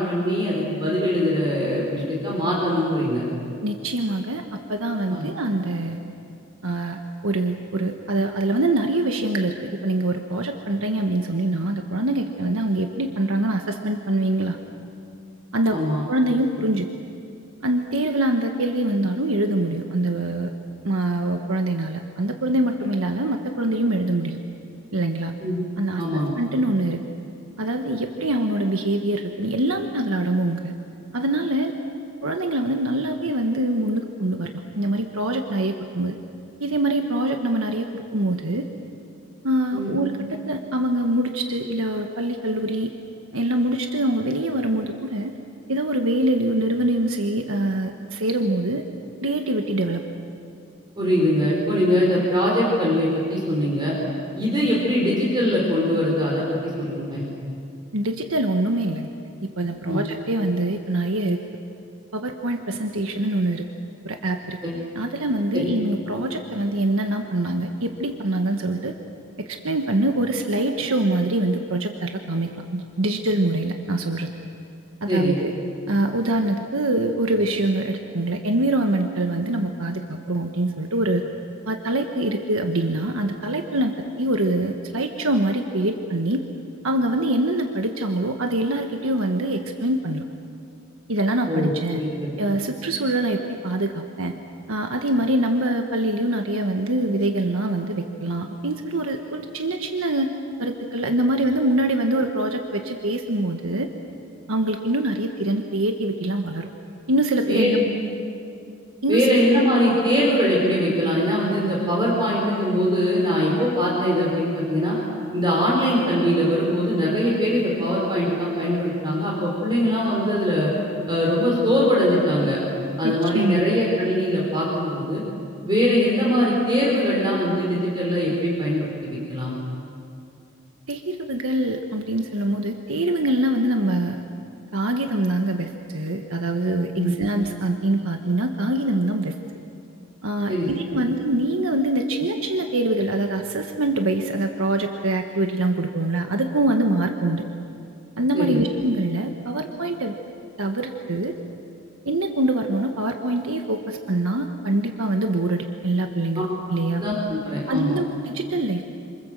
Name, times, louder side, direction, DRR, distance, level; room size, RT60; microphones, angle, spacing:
voice 1, 0.0-3.2 5.1-5.2 15.7-16.0 25.4-25.6 26.0-26.3 39.7-39.9 51.0-53.9 54.4-57.2 59.9-60.0 64.6-64.8 65.5-65.8 75.1-75.3 91.5-92.3 107.5-107.9 109.1-115.0 115.3-120.7 121.1-122.6 123.0-125.2 125.6-129.5 136.9-137.1 140.5-140.7 140.9-141.0 148.3-148.6 156.9-158.0, equal, 20° right, -4 dB, 4.8 m, -22 dB
voice 2, 3.6-4.4 4.7-6.0 6.6-14.6 15.5-15.8 16.1-16.9 17.6-20.5 20.8-24.4 24.9-25.3 25.8-26.0 26.3-27.0 27.6-30.7 31.1-31.7 32.2-36.2 36.6-38.7 39.4-40.2 40.5-42.9 43.3-45.3 45.7-48.8 49.2-50.0 57.9-59.1 59.4-61.4 62.1-63.7 64.0-64.6 64.9-68.9 69.4-74.3 75.0-75.5 75.9-81.2 81.7-83.9 84.2-86.4 86.8-90.2 91.1-92.0 92.4-94.3 94.7-100.3 100.6-103.9 104.5-106.7 107.1-107.8 109.0-109.3 123.0-123.6 130.9-134.2 134.7-139.4 140.2-147.4 148.2-150.1 150.6-151.3 152.0-157.0 157.7-158.8, right 1 dB, 85° right, 4 dB, 1.5 m, -24 dB
28.0 x 26.5 x 7.6 m, 2.5 s
head